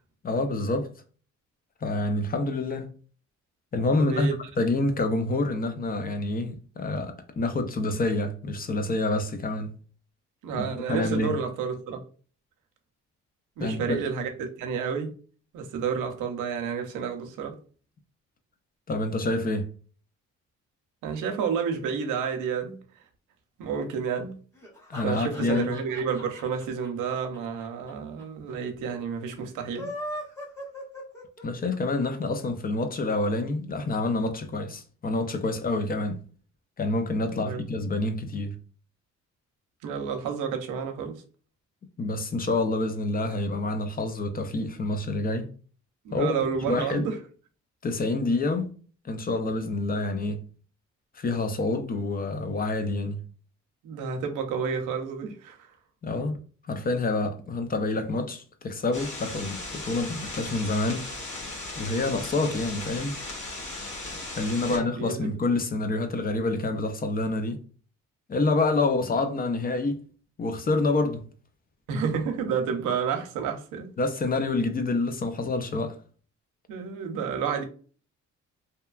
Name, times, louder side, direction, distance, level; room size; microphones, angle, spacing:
voice 1, 0.2-0.9 1.8-2.9 3.7-9.8 10.5-11.4 13.6-14.0 18.9-19.7 24.9-25.7 31.4-36.2 36.8-38.5 42.0-45.5 46.1-46.3 46.6-47.1 47.8-48.7 49.0-50.5 51.2-53.2 56.0-56.4 56.7-61.0 61.8-63.2 64.3-67.6 68.3-70.0 70.4-71.2 74.0-76.0, left 2 dB, 30° left, 0.4 m, -27 dB
voice 2, 4.0-4.3 10.4-12.0 13.6-15.1 15.5-17.6 21.0-22.8 23.6-24.3 25.0-29.9 37.3-37.6 39.8-41.2 46.0-47.2 53.8-55.7 64.0-64.2 64.7-65.3 71.9-73.9 76.7-77.6, right 6 dB, 90° right, 0.6 m, -30 dB
sound 1, 24.6-27.9 28.2-28.3 28.5-28.6 29.6-31.7, left 1 dB, 10° left, 0.8 m, -39 dB
sound 2, 58.9-64.8, left 2 dB, 70° left, 1.3 m, -37 dB
2.7 x 2.2 x 2.3 m
cardioid pair, 90°, 30 cm